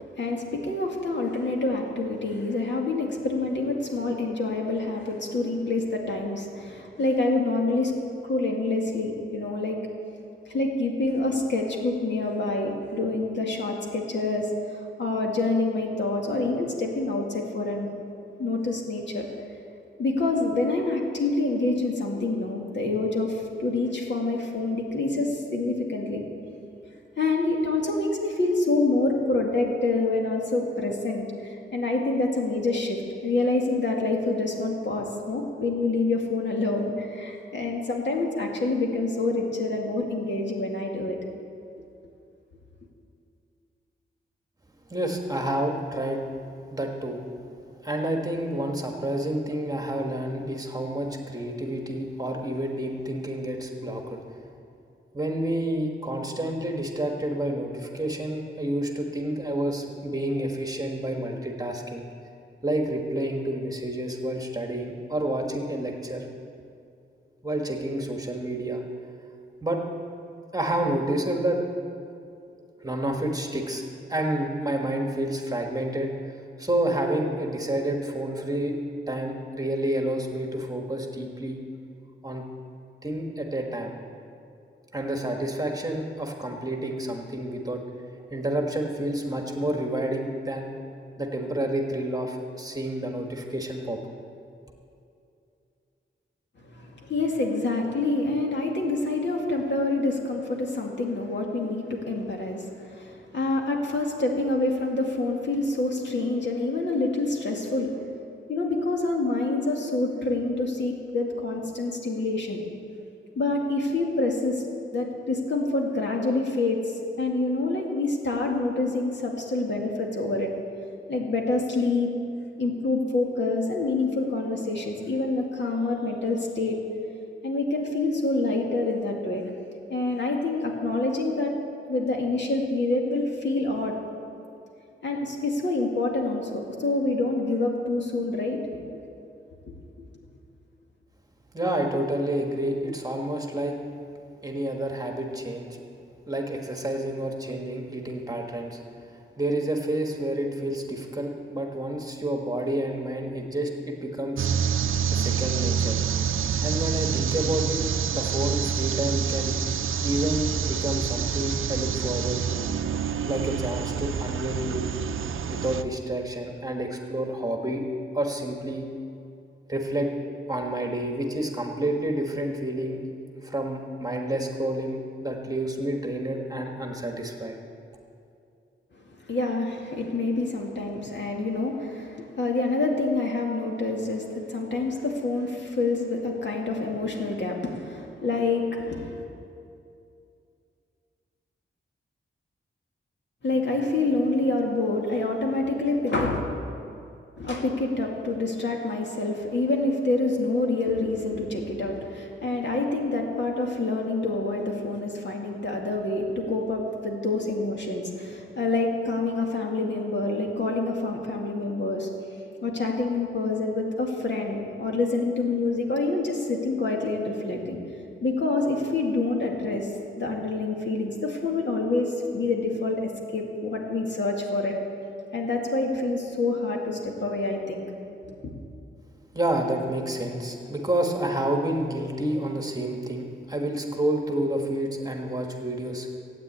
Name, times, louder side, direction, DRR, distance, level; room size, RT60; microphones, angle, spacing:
voice 1, 0.2-7.9 8.2-9.8 10.5-14.5 15.0-17.9 18.4-19.3 20.0-26.2 27.2-41.2 96.6-108.0 108.5-112.6 113.4-114.6 114.9-120.5 121.1-122.1 122.6-126.8 127.4-129.4 129.9-131.5 131.9-134.0 135.0-138.6 140.0-140.1 179.2-189.2 193.4-196.4 197.4-212.1 212.6-217.8 218.2-219.9 220.2-224.8 225.3-227.8, left 2 dB, 60° left, 0 dB, 2.2 m, -27 dB
voice 2, 44.9-46.2 46.7-47.2 47.8-54.2 55.1-62.1 62.6-66.2 67.4-68.8 69.6-69.8 70.5-71.6 72.8-73.8 74.1-76.1 76.6-78.7 79.1-81.6 82.2-82.4 83.0-84.0 84.9-87.8 88.3-90.7 91.2-94.0 141.5-143.8 144.4-145.7 146.3-148.8 149.4-154.5 155.1-155.9 156.6-157.8 158.1-159.6 160.0-162.7 163.2-164.8 165.5-167.9 168.1-168.9 169.7-170.1 170.5-173.0 173.4-177.6 229.3-236.1, right 1 dB, 20° right, 2 dB, 1.4 m, -29 dB
sound 1, 154.4-165.8, right 7 dB, 85° right, 0.6 m, -27 dB
16.0 x 9.0 x 8.7 m, 2.5 s
wide cardioid pair, 175°, 20 cm